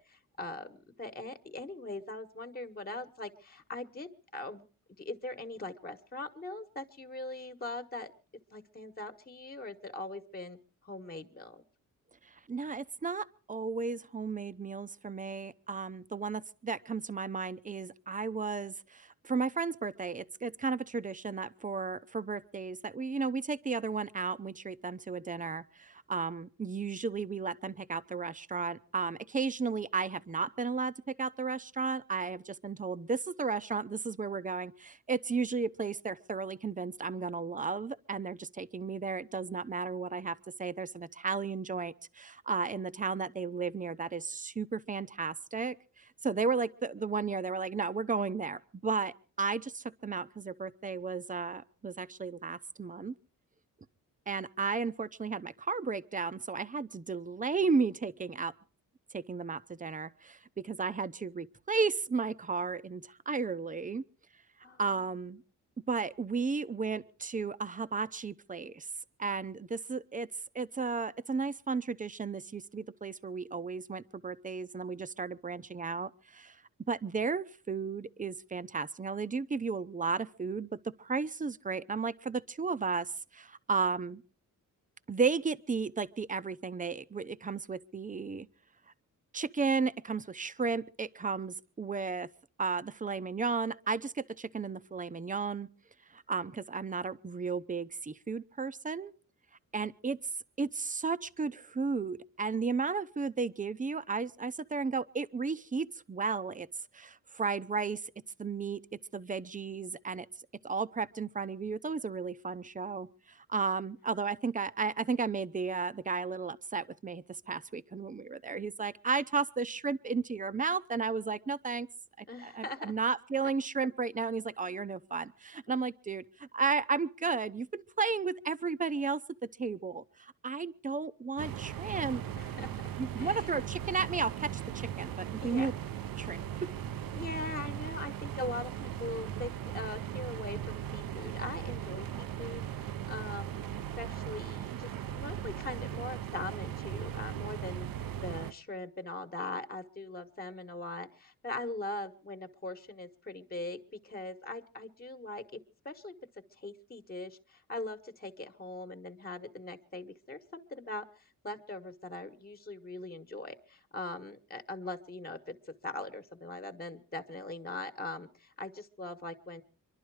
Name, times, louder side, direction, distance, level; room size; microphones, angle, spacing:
voice 1, 0.0-4.7 5.0-8.1 8.5-10.6 10.8-11.6 64.6-64.8 122.3-122.9 125.7-125.8 132.4-132.8 133.2-133.5 135.4-135.7 137.1-143.6 144.0-153.8 154.0-155.6 155.8-156.1 156.6-169.6, left 2 dB, 25° left, 1.5 m, -41 dB
voice 2, 12.5-53.1 54.3-58.5 59.1-64.0 64.8-65.4 65.9-68.9 69.2-70.3 70.5-76.6 76.9-84.2 85.1-88.5 89.3-92.3 92.6-95.7 96.1-99.1 99.7-100.2 100.6-106.7 106.9-108.0 108.4-108.8 109.1-110.3 110.6-121.9 122.2-132.2 132.6-132.7 133.0-135.7 136.2-136.7, right 4 dB, 25° right, 0.8 m, -34 dB
sound 1, 131.4-148.5, right 11 dB, 75° right, 0.7 m, -38 dB
25.5 x 11.5 x 4.8 m
cardioid pair, 100°, 34 cm